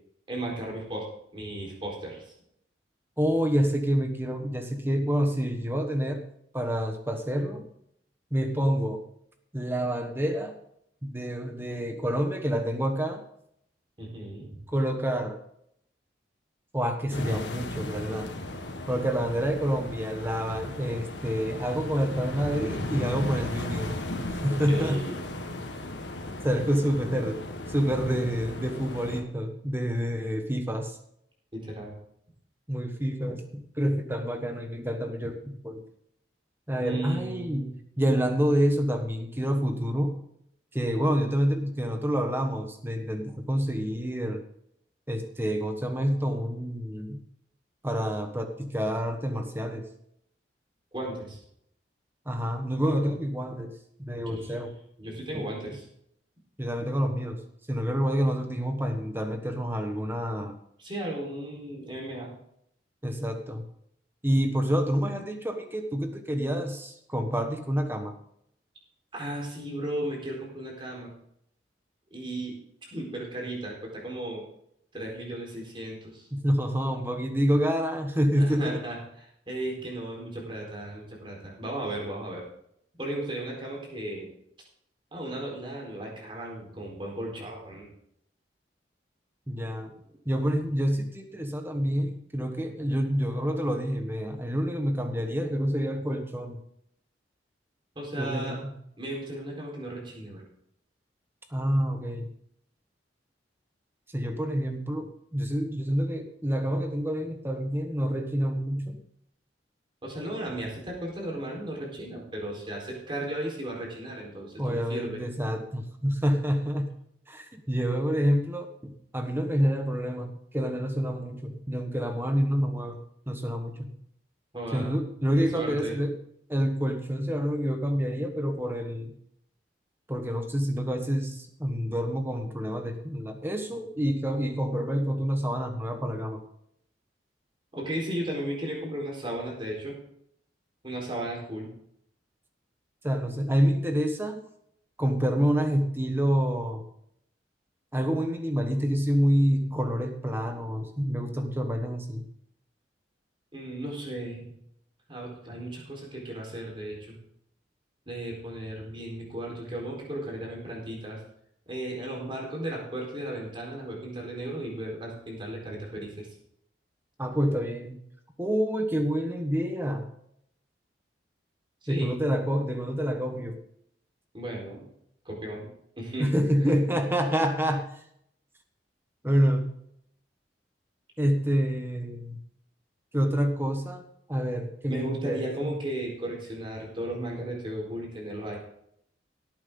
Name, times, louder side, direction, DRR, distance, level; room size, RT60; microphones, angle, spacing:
voice 1, 0.3-1.1 1.3-2.3 14.0-14.5 24.5-25.2 31.5-32.0 36.8-37.8 50.9-51.4 54.3-54.5 55.0-55.8 60.8-62.3 69.1-71.1 72.1-72.5 72.9-73.8 74.0-74.4 74.9-76.3 78.4-79.0 79.5-82.4 83.0-84.3 85.1-87.9 97.9-98.6 99.0-100.4 110.0-115.2 124.5-124.9 125.5-125.9 137.7-139.9 140.8-141.7 153.5-154.5 155.1-157.2 158.1-161.2 161.7-166.3 171.8-172.1 174.3-174.8 175.2-175.7 176.0-176.2 176.5-176.7 184.9-188.6, right 1 dB, 30° right, -2 dB, 4.5 m, -35 dB
voice 2, 3.2-6.3 6.5-7.6 8.3-9.0 9.5-10.5 11.0-13.2 14.7-15.4 16.7-18.3 18.9-24.0 24.3-25.0 26.4-27.3 27.7-31.0 32.7-35.4 35.6-35.8 36.7-37.7 38.0-40.2 40.7-44.4 45.1-47.2 47.8-49.8 52.2-53.7 54.0-54.7 55.3-55.4 56.6-57.4 57.7-60.5 63.0-63.6 64.2-68.1 76.3-78.8 89.5-89.9 90.2-96.6 98.2-98.5 101.5-102.3 104.1-109.0 114.6-116.9 117.3-123.0 123.3-123.9 124.7-126.1 126.5-129.2 130.1-136.4 143.0-144.4 145.0-146.8 147.9-152.2 167.2-168.0 168.4-170.1 171.9-173.6 176.2-177.9 179.2-179.7 181.2-182.4 183.1-184.0 184.3-185.7, equal, 10° right, 6 dB, 1.4 m, -27 dB
sound 1, 17.1-29.2, left 1 dB, 75° left, 1.7 m, -36 dB
17.5 x 9.0 x 3.9 m, 0.71 s
head